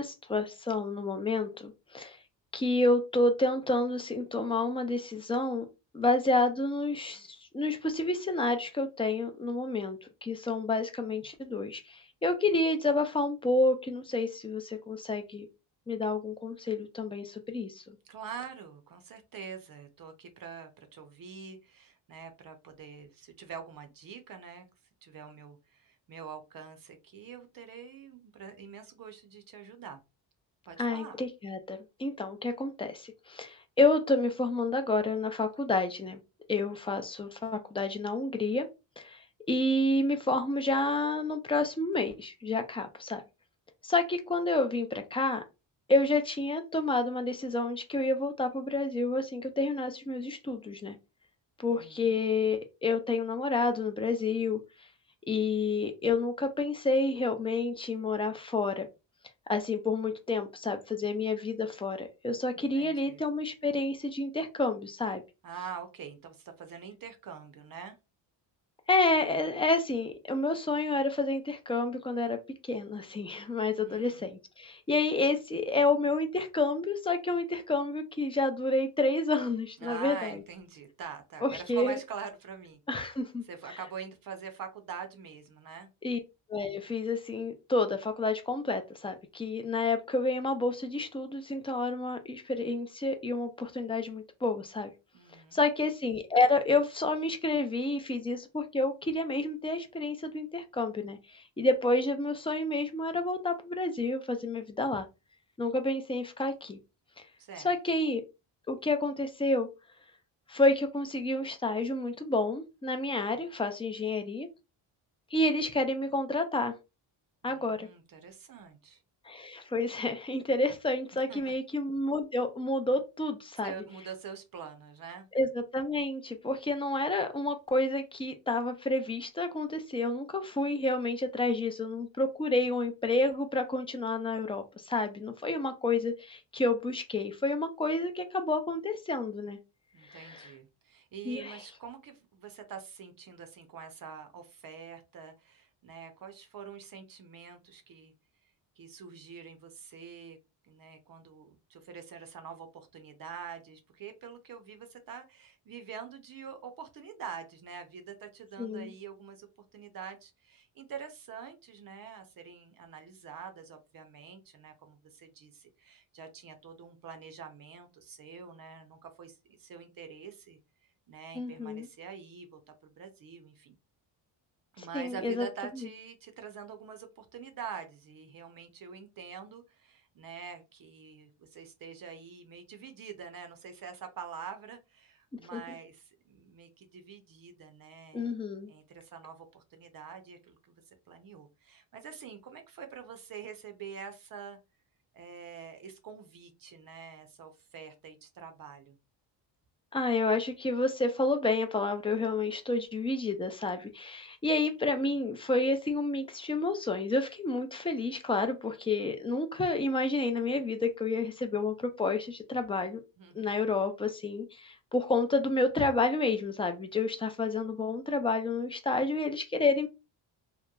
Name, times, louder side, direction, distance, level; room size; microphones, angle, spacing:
voice 1, 0.0-2.2 2.5-5.7 5.9-15.5 15.9-18.0 30.8-36.2 36.5-38.7 39.0-43.2 43.8-45.4 45.9-51.0 51.6-54.6 55.3-58.9 59.5-65.2 68.9-72.4 72.6-80.4 81.4-82.0 82.9-83.5 86.0-86.2 86.5-94.9 95.5-105.1 105.6-106.8 107.6-108.2 108.7-109.7 110.5-114.5 115.3-116.7 117.4-117.9 119.3-123.7 125.3-139.6 140.1-140.5 141.3-141.6 158.6-158.9 171.4-171.9 174.8-175.5 175.7-175.9 185.5-185.6 188.1-188.7 199.9-213.0 213.3-219.9, left 2 dB, 15° left, 0.3 m, -29 dB
voice 2, 18.0-24.7 25.0-30.0 30.7-31.2 51.7-52.2 62.6-63.2 65.4-68.0 73.8-74.3 79.8-82.8 83.4-85.9 95.1-95.6 107.4-107.7 117.4-119.0 121.3-121.6 123.6-125.3 139.9-148.1 148.8-150.4 150.7-170.6 171.1-173.7 174.7-188.4 188.7-190.8 191.1-194.6 195.1-199.0 213.2-213.5, right 7 dB, 50° right, 0.6 m, -45 dB
2.9 x 2.1 x 2.2 m
cardioid pair, 105°, 46 cm